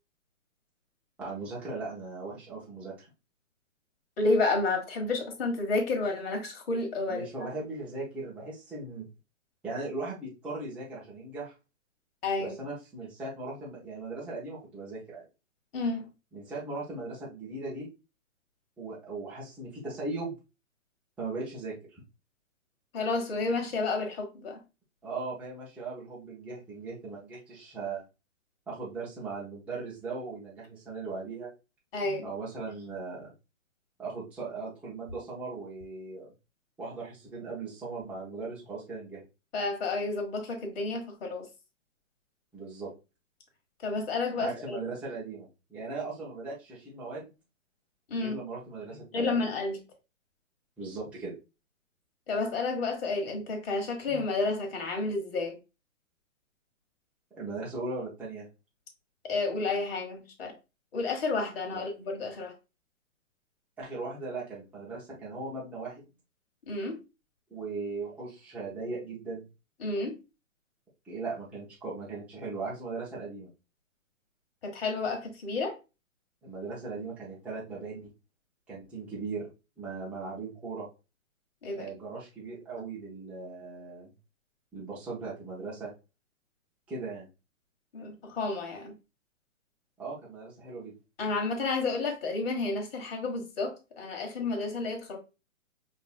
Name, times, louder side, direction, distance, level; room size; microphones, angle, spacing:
voice 1, 1.2-3.1 7.1-9.1 9.6-11.5 12.4-15.3 16.3-17.9 18.8-20.4 21.2-22.0 25.0-28.0 28.7-31.5 32.0-33.3 34.0-36.3 36.8-39.2 42.5-42.9 44.4-47.3 48.1-49.5 50.8-51.3 54.1-54.2 57.3-58.5 61.7-61.8 63.8-66.0 67.5-69.4 71.0-73.5 76.4-78.1 78.7-79.5 79.8-80.9 81.7-84.1 84.7-85.9 86.9-87.3 90.0-90.9, right 3 dB, 5° right, 0.7 m, -38 dB
voice 2, 4.2-7.3 12.2-12.5 15.7-16.1 22.9-24.6 31.9-32.3 39.5-41.5 43.8-44.8 48.1-48.3 49.1-49.8 52.3-55.6 59.3-60.5 60.9-62.5 66.7-67.0 69.8-70.2 74.6-75.8 81.6-81.9 87.9-89.0 91.2-95.2, left 3 dB, 50° left, 1.4 m, -30 dB
5.2 x 2.7 x 2.2 m
hypercardioid pair, 135°, 39 cm